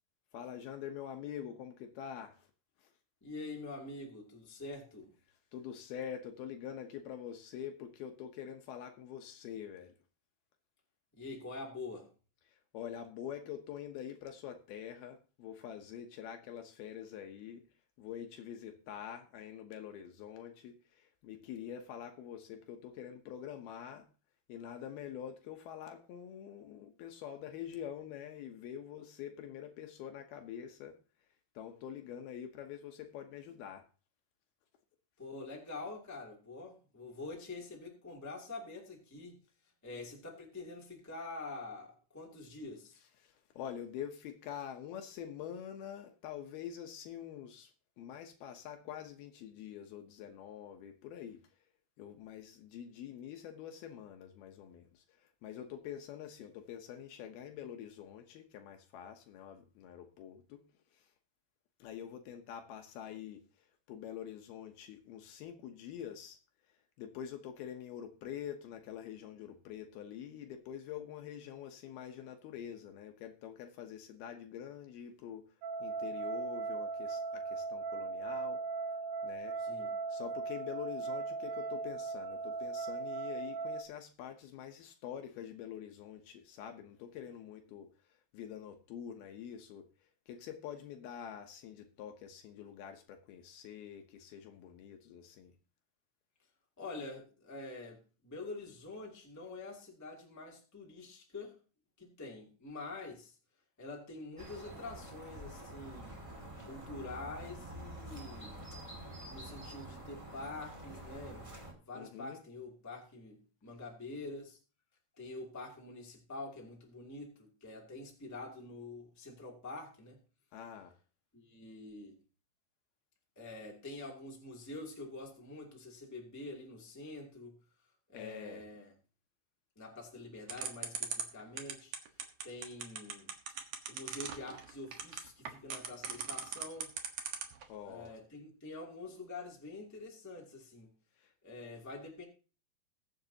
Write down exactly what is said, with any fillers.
Fala, Jander, meu amigo, como que tá? E aí, meu amigo, tudo certo? Tudo certo, eu tô ligando aqui pra você porque eu tô querendo falar com você, velho. E aí, qual é a boa? Olha, a boa é que eu tô indo aí pra sua terra, vou fazer, tirar aquelas férias aí, vou aí te visitar aí no Belo Horizonte. Me queria falar com você porque eu tô querendo programar e nada melhor do que eu falar com o pessoal da região, né? E veio você, primeira pessoa na cabeça. Então, eu tô ligando aí pra ver se você pode me ajudar. Pô, legal, cara. Pô, eu vou te receber com braços abertos aqui. É, você tá pretendendo ficar quantos dias? Olha, eu devo ficar uma semana, talvez assim uns mais passar quase vinte dias ou dezenove, por aí. Eu, mas de, de início é duas semanas, mais ou menos. Mas eu tô pensando assim, eu tô pensando em chegar em Belo Horizonte, que é mais fácil, né, no aeroporto. Aí eu vou tentar passar aí pro Belo Horizonte uns cinco dias. Depois eu tô querendo ir em Ouro Preto, naquela região de Ouro Preto ali, e depois ver alguma região assim mais de natureza, né? Eu quero, então eu quero fazer cidade grande, ir pro interior, ver uma ques- a questão colonial, né? Sim. Só porque em Belo Horizonte o que que eu tô pensando? Eu tô pensando em ir aí conhecer as partes mais históricas de Belo Horizonte, sabe? Não tô querendo muito vida noturna, isso. O que que você pode me dar assim de toque assim de lugares para conhecer, que sejam bonitos assim? Olha, é, Belo Horizonte não é a cidade mais turística que tem, mas ela tem muitas atrações assim culturais e no sentido de ter parques, né? Vários parques, Uhum. tem o Parque Mangabeiras, tem o Parque Municipal, que é muito bonito, que é até inspirado no Central Park, né? Ah, E é, tem alguns museus que eu gosto muito, o C C B B ali no centro, é. é, na Praça da Liberdade mais especificamente. Tem o Museu de Artes e Ofícios que fica na Praça da Estação. Ó. É, tem, tem alguns lugares bem interessantes, assim. É, vai depender.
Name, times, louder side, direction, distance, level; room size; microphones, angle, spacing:
voice 1, 0.3-2.5 2.8-2.9 5.5-10.0 12.5-17.6 18.0-24.1 24.5-31.0 31.6-33.9 43.2-51.4 52.0-60.6 60.9-61.1 61.8-66.4 67.0-75.5 75.8-78.6 79.2-79.6 80.1-87.9 88.3-95.5 111.9-112.4 120.5-121.0 128.1-128.6 137.7-138.2 141.2-141.3, left 9 dB, 75° left, 2.7 m, -46 dB
voice 2, 3.2-5.1 11.1-12.1 35.2-39.4 39.8-43.0 79.6-79.9 96.8-101.6 102.0-103.4 103.8-106.1 106.6-108.8 109.3-111.5 111.8-114.6 115.2-120.2 121.3-122.2 123.3-127.6 128.1-128.9 129.7-131.9 132.4-133.3 133.9-136.9 137.8-140.9 141.4-142.2, left 2 dB, 5° left, 1.6 m, -46 dB
Crystal Glass Rim, 75.6-83.8, right 4 dB, 75° right, 2.8 m, -38 dB
sound 1, 104.4-111.7, right 1 dB, 15° right, 1.1 m, -47 dB
sound 2, 130.5-137.6, right 7 dB, 60° right, 1.8 m, -38 dB
21.5 x 7.8 x 2.8 m
omnidirectional pair, 4.9 m